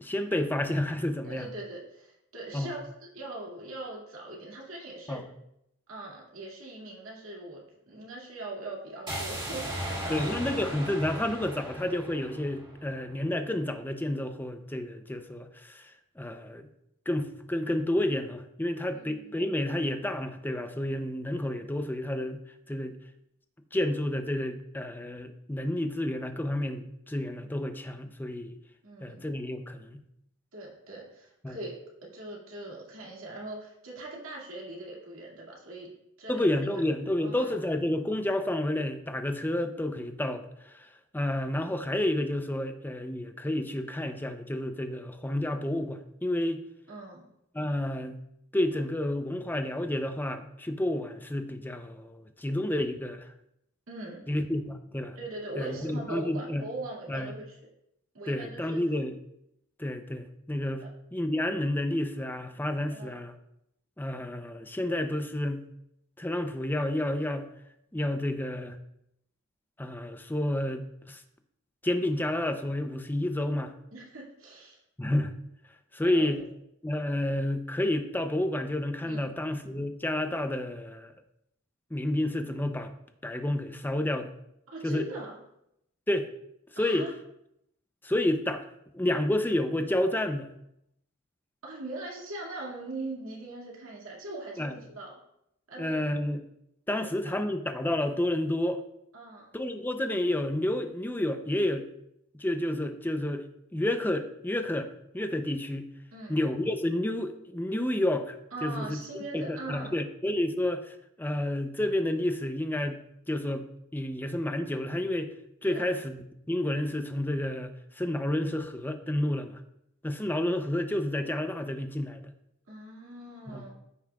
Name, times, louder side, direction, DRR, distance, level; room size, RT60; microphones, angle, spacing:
voice 1, 0.0-1.5 2.5-2.7 5.1-5.3 10.1-15.9 16.2-16.7 17.1-22.4 22.7-23.0 23.7-28.6 29.0-30.0 31.4-31.6 36.3-40.9 41.1-46.6 47.5-48.2 48.5-53.3 54.3-55.2 55.6-56.6 57.1-57.3 58.3-59.2 59.8-60.8 61.1-63.3 64.0-65.7 66.2-67.5 67.9-68.8 69.8-71.2 71.8-73.7 75.0-75.3 75.9-76.4 76.8-81.1 81.9-82.9 83.2-84.3 84.8-85.0 86.1-86.3 86.7-87.1 88.0-88.6 88.9-90.5 94.6-94.8 95.8-96.4 96.9-98.8 99.5-101.9 102.4-103.5 103.7-105.9 106.3-109.0 109.3-113.0 113.3-113.7 113.9-115.3 115.6-119.6 120.0-122.2 123.5-123.6, left 1 dB, 10° left, 7 dB, 0.5 m, -30 dB
voice 2, 1.3-5.2 5.9-10.3 18.9-19.5 28.8-29.3 30.5-31.8 32.1-35.9 36.2-36.8 37.2-37.6 46.9-47.3 53.9-54.2 55.2-57.7 58.1-58.8 62.9-63.2 73.9-74.8 76.0-76.3 79.0-79.3 84.7-85.4 86.8-87.1 91.6-95.1 95.7-96.1 97.0-97.1 99.1-99.5 106.1-106.4 108.5-109.9 115.6-115.9 122.7-123.7, right 2 dB, 75° right, -4 dB, 2.2 m, -41 dB
sound 1, 9.1-13.1, right 1 dB, 20° right, 2.1 m, -37 dB
14.0 x 5.5 x 2.3 m, 0.79 s
head